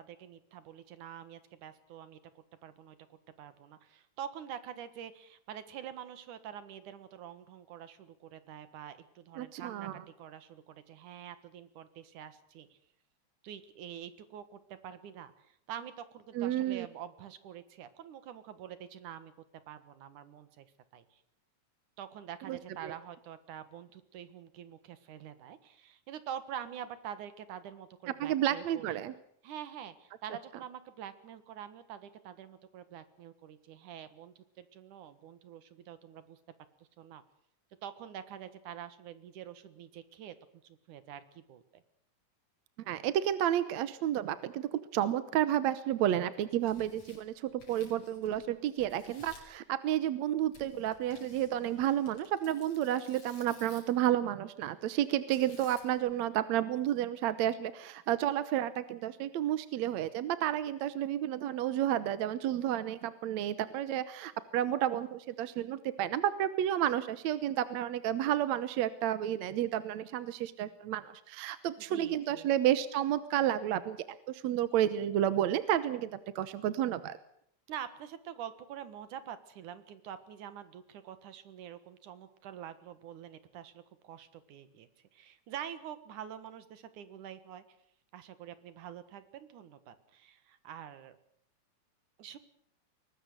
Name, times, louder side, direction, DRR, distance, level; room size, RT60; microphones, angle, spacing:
voice 1, 0.0-12.8 13.4-20.7 20.9-21.2 22.0-29.0 29.4-36.4 37.0-37.2 37.8-40.4 40.6-41.8 71.9-72.5 77.7-87.6 88.1-91.2 92.2-92.4, right 9 dB, 85° right, 13 dB, 3.1 m, -46 dB
voice 2, 9.4-10.0 16.3-16.9 22.5-22.6 22.8-22.9 28.2-29.1 42.9-74.0 74.3-77.2, right 11 dB, 70° right, 14 dB, 2.2 m, -31 dB
Tearing, 46.5-48.5 48.8-49.5 50.5-54.0 55.3-56.1, left 3 dB, 60° left, 6.7 m, -56 dB
23.0 x 19.5 x 6.8 m, 0.69 s
omnidirectional pair, 3.4 m